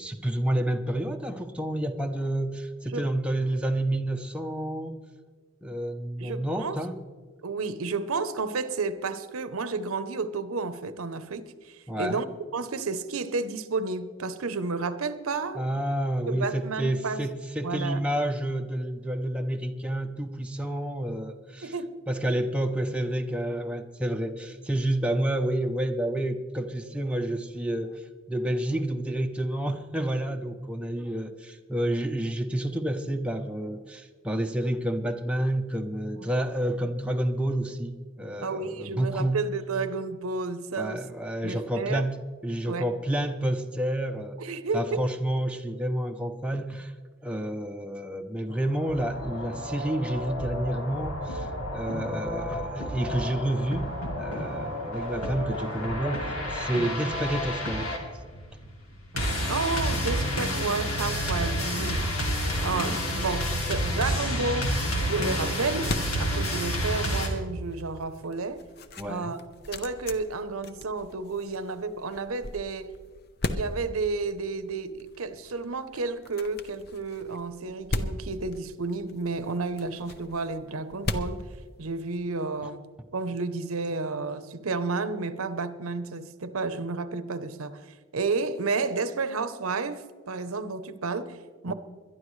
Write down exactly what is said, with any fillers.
C'est plus ou moins les mêmes périodes, hein, pourtant, il n'y a pas de. C'était dans, Je, dans les années mille neuf cent je quatre-vingt-dix, pense, hein. oui, je pense qu'en fait, c'est parce que moi, j'ai grandi au Togo, en fait, en Afrique. Et donc, je Ouais. pense que c'est ce qui était disponible. Parce que je me rappelle pas Ah que oui, c'était Batman passe. c'est- c'était Voilà. l'image de, de- de l'Américain tout puissant. euh, parce qu'à l'époque, ouais, c'est vrai que ouais, c'est vrai. C'est juste, bah moi, oui, ouais, bah oui, comme tu sais, moi je suis euh, de Belgique, donc directement, voilà, donc on a eu, euh, euh, j- j'étais surtout bercé par euh, par des séries comme Batman, comme euh, Dra- euh, comme Dragon Ball aussi, Ah oui, euh, je me rappelle beaucoup. de Dragon Ball, ça Ouais, aussi. ouais, Mes j'ai encore plein frères, de, j'ai encore ouais. plein de posters. euh, Enfin, franchement, je suis vraiment un grand fan. Euh, mais vraiment, la, la série que j'ai vue dernièrement euh, et que j'ai revue euh, avec ma femme, que tu connais bien, c'est Desperate Housewives. Oh, Desperate Wild Housewives, oui. Ah, bon, Dra- Dragon Ball, je me rappelle, à cause de mes frères, moi-même, je- j'en raffolais. Ouais. Ah, c'est vrai qu'en grandissant au Togo, il y en avait, on avait des, il y avait des, des, des- que- seulement quelques, quelques en séries qui, qui étaient disponibles, mais on a eu la chance de voir les Dragon Ball. J'ai vu, euh, comme je le disais, euh, Superman, mais pas Batman, ça, c'était pas, je me rappelle pas de ça. Et, mais Desperate Housewives, par exemple, dont tu parles,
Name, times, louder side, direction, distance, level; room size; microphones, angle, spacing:
voice 1, 0.0-5.0 5.6-7.0 11.9-12.2 15.5-21.7 22.1-39.4 40.8-42.2 42.4-44.4 44.7-46.9 47.2-53.9 54.2-58.0 69.0-69.3 82.6-82.7 91.7-91.8, right 1 dB, 5° right, 0.6 m, -29 dB
voice 2, 6.2-6.8 7.4-12.2 12.5-15.6 16.3-17.2 17.6-18.0 21.6-22.0 36.2-36.3 38.4-41.0 41.4-42.1 42.6-42.9 44.4-45.0 59.5-62.1 62.6-68.6 69.1-69.4 69.7-72.9 73.4-81.5 81.8-87.9 88.1-91.7, right 4 dB, 90° right, 0.8 m, -31 dB
sound 1, 48.5-67.3, equal, 90° left, 2.7 m, -30 dB
sound 2, 65.8-82.3, left 2 dB, 50° left, 0.7 m, -39 dB
22.0 x 11.5 x 3.2 m
head